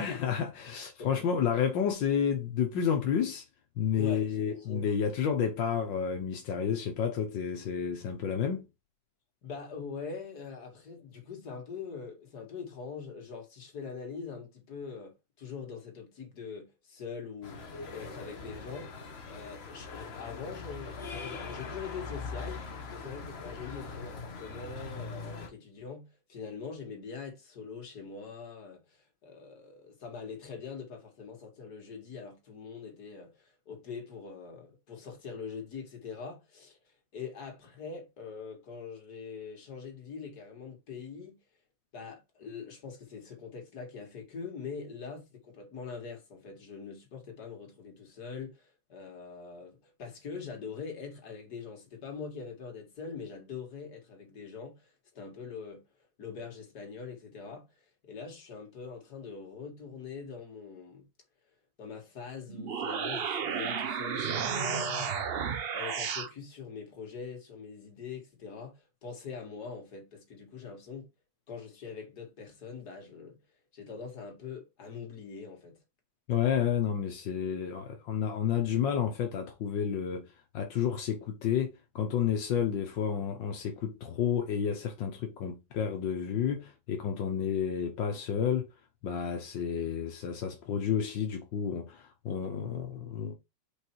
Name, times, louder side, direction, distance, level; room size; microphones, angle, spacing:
voice 1, 0.0-3.4 3.8-8.7 76.3-88.7 89.0-93.3, left 7 dB, 85° left, 1.7 m, -30 dB
voice 2, 4.0-4.9 9.4-17.6 17.9-19.0 19.3-36.8 37.1-41.4 41.9-55.8 56.2-57.7 58.0-61.1 61.8-65.3 65.7-71.1 71.5-73.4 73.7-75.8, left 5 dB, 60° left, 2.4 m, -43 dB
sound 1, 17.4-25.5, left 4 dB, 45° left, 1.0 m, -41 dB
sound 2, 62.5-66.3, right 7 dB, 55° right, 0.6 m, -32 dB
5.2 x 4.5 x 4.5 m
omnidirectional pair, 1.9 m